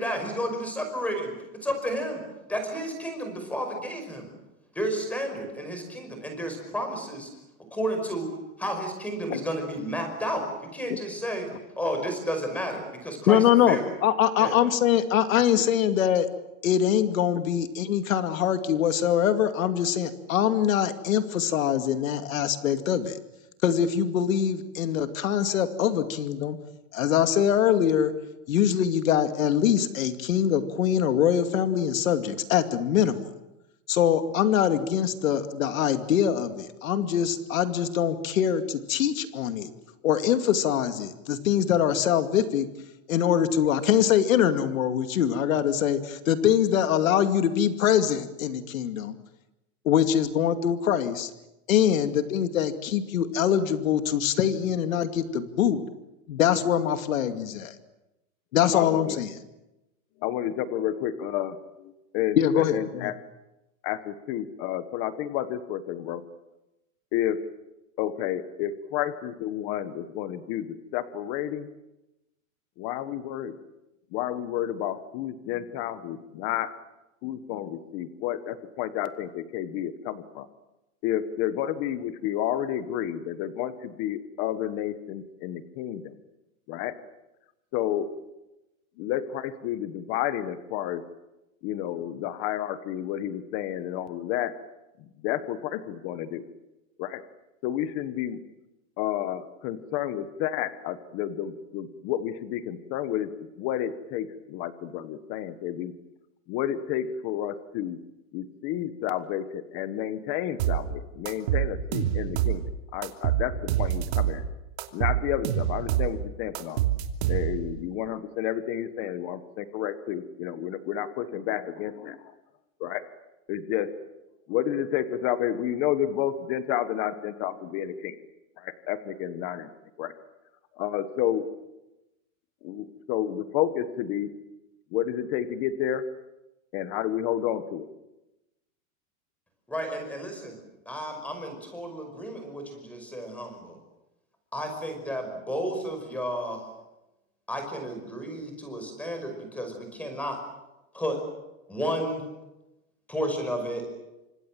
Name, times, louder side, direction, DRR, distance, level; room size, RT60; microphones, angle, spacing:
voice 1, 0.0-2.2 2.5-4.3 4.7-7.3 7.7-8.3 8.6-11.5 11.8-13.8 14.4-14.5 139.7-140.6 140.9-143.8 144.5-146.6 147.5-150.4 150.9-151.2 151.7-152.2 153.1-153.8, equal, 5° left, 5 dB, 5.5 m, -32 dB
voice 2, 13.3-16.3 16.6-23.2 23.6-26.6 26.9-28.1 28.5-33.3 33.9-39.7 40.0-42.7 43.1-49.2 49.8-51.3 51.7-55.8 56.3-57.7 58.5-59.3 62.4-63.1, left 9 dB, 70° left, 8 dB, 2.5 m, -23 dB
voice 3, 58.7-59.2 60.2-63.1 63.8-66.2 67.1-67.4 68.0-71.7 72.8-73.5 74.1-76.7 77.2-80.5 81.0-86.1 86.7-86.9 87.7-88.1 89.0-91.0 91.6-94.5 95.0-96.4 97.0-97.2 97.6-98.4 99.0-105.9 106.5-108.0 108.3-112.6 112.9-114.4 114.9-116.8 117.3-122.3 122.8-123.0 123.5-123.9 124.5-128.1 128.6-129.7 130.0-130.1 130.8-131.5 132.6-134.3 134.9-136.0 136.7-137.9, left 11 dB, 30° left, 13 dB, 1.3 m, -30 dB
sound 1, 110.6-110.8 111.3-112.6 113.0-114.4 114.8-116.1 116.5-117.7, right 12 dB, 50° right, 3.1 m, -26 dB
29.0 x 26.0 x 7.5 m, 0.97 s
supercardioid pair, 170°, 42 cm